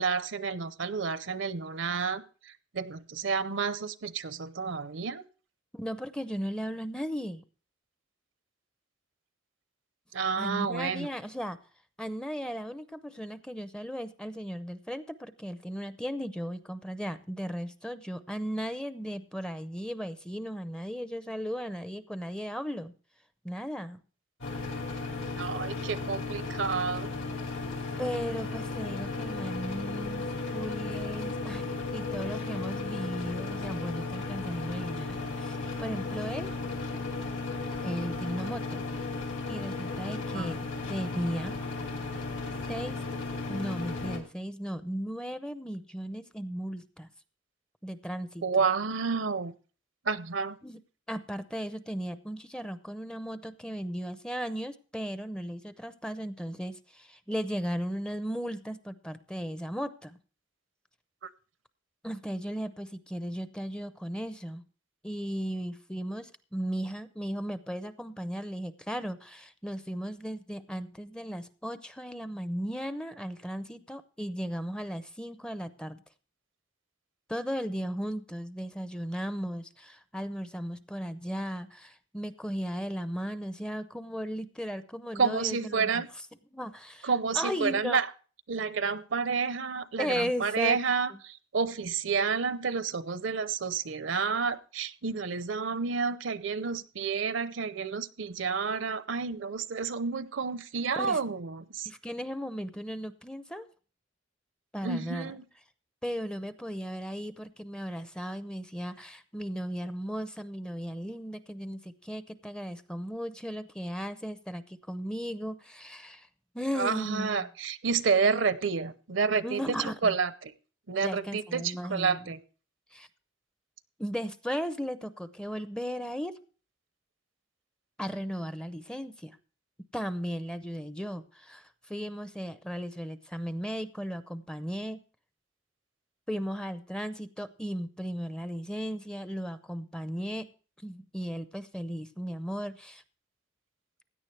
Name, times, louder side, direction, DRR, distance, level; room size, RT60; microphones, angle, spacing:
voice 1, 0.0-5.2 10.1-11.1 25.4-27.1 40.3-40.5 48.4-49.5 50.0-50.6 61.2-61.3 85.2-86.1 87.0-88.1 88.5-101.9 104.8-105.4 116.8-120.5 120.9-122.4, right 5 dB, 70° right, 15 dB, 0.6 m, -30 dB
voice 2, 5.7-7.4 10.4-11.6 12.0-22.9 23.4-24.0 28.0-30.3 30.5-36.5 37.8-38.8 39.5-40.6 40.9-41.6 42.7-43.0 43.5-47.1 47.8-48.4 50.6-50.8 51.1-60.2 62.0-64.6 65.0-76.0 77.3-86.0 86.5-88.0 90.0-90.8 100.9-101.2 101.8-103.7 104.7-105.3 106.0-116.3 116.5-117.5 119.4-120.1 121.0-122.3 122.9-123.1 124.0-126.4 128.0-129.4 129.9-135.0 136.3-140.5 140.8-143.0, equal, 5° left, 12 dB, 0.5 m, -36 dB
sound 1, 24.4-44.2, left 3 dB, 75° left, 2.6 m, -35 dB
16.5 x 9.7 x 3.3 m, 0.37 s
head